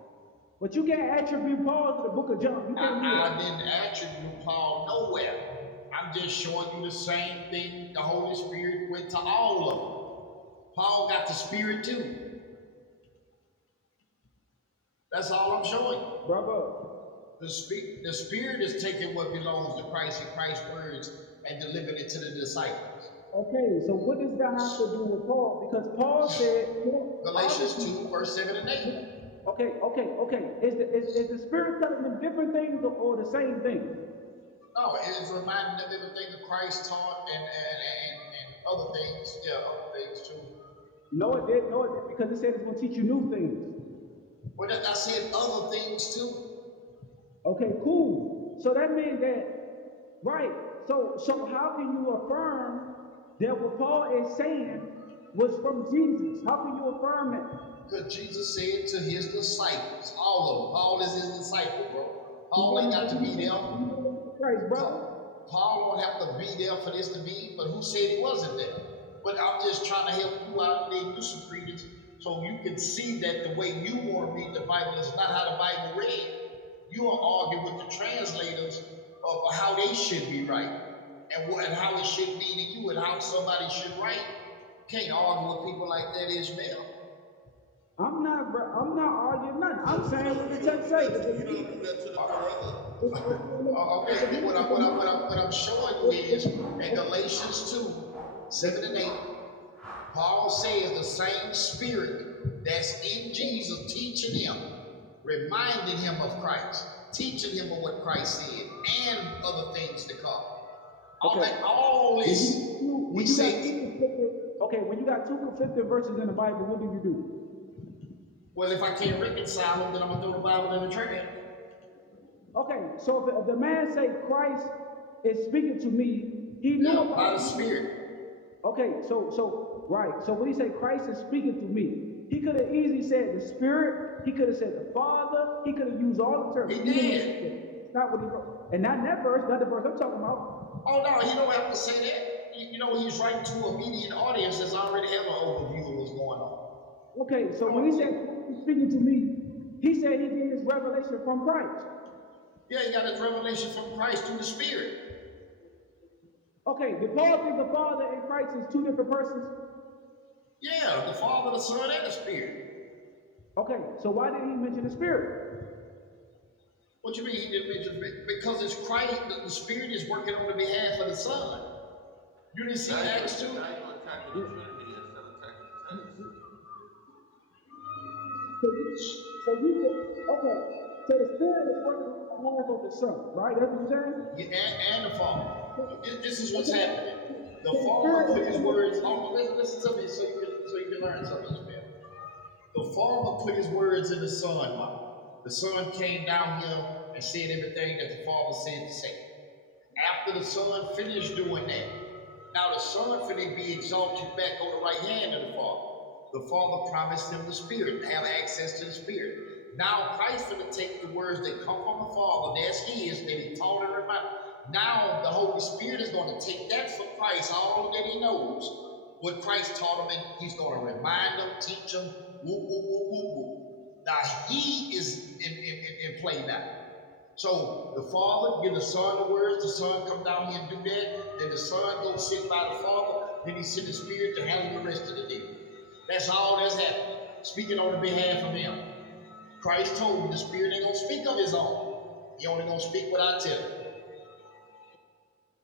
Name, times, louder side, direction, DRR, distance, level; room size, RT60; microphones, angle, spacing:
voice 1, 0.6-3.2 16.3-16.7 23.3-27.0 27.3-27.9 28.8-28.9 29.4-33.9 41.1-43.6 44.4-44.5 47.4-48.2 48.6-49.5 50.2-50.5 50.9-52.8 53.4-54.9 55.3-57.4 62.6-65.0 88.0-91.4 93.0-93.8 94.1-94.9 96.0-97.0 98.6-99.1 103.4-103.5 104.3-104.4 111.3-111.5 112.3-113.7 114.0-114.3 114.6-117.2 117.8-117.9 119.0-119.1 122.1-122.2 122.5-124.6 125.2-126.3 126.6-127.7 128.6-129.5 129.9-131.9 132.3-134.0 134.2-137.5 137.9-138.4 138.7-140.4 147.1-151.7 156.7-159.4 163.6-165.3 174.3-174.5 175.9-176.3 178.0-178.9 179.5-179.9 180.3-180.6 181.1-184.2 185.8-185.9 186.5-186.8 187.3-187.4 187.7-188.7 189.0-189.1, left 3 dB, 40° left, 8 dB, 0.6 m, -28 dB
voice 2, 2.8-5.4 5.9-9.8 10.7-12.1 15.1-16.1 17.4-21.1 21.4-23.1 24.6-24.8 26.3-26.5 27.2-28.9 34.7-40.7 44.6-46.4 57.9-62.1 62.5-63.7 64.8-64.9 65.5-68.8 69.2-71.9 72.2-76.3 76.9-78.8 79.2-80.7 81.3-84.3 84.9-86.8 92.2-92.4 93.1-93.4 93.7-96.5 96.8-98.0 98.5-99.1 100.1-102.2 102.6-104.6 105.2-106.9 107.1-112.6 113.2-113.7 118.6-121.3 126.8-127.9 136.7-137.3 140.8-142.2 142.5-146.6 147.7-148.1 152.7-154.9 160.6-162.5 167.0-171.6 172.5-173.6 174.3-176.8 177.7-179.6 180.0-180.6 181.0-181.1 182.3-182.5 184.3-187.2 187.5-192.5 192.7-194.9 195.4-196.9 197.1-199.2 200.0-205.8 206.3-214.2 214.6-218.7 219.2-222.1 222.4-223.5 224.1-226.7 227.4-237.2 237.4-241.8 242.4-244.9, left 3 dB, 75° left, 6 dB, 0.9 m, -30 dB
voice 3, 89.7-94.2 172.8-176.0 176.8-176.9, right 3 dB, 60° right, 4 dB, 0.9 m, -38 dB
sound 1, 92.2-92.6 93.1-93.5 94.0-94.4 94.8-95.2 95.7-96.0 96.5-96.9 97.3-97.6 98.0-98.4 98.9-99.3 99.8-100.1 100.5-100.9, equal, 5° left, 2.7 m, -42 dB
14.5 x 9.7 x 2.9 m, 2.2 s
head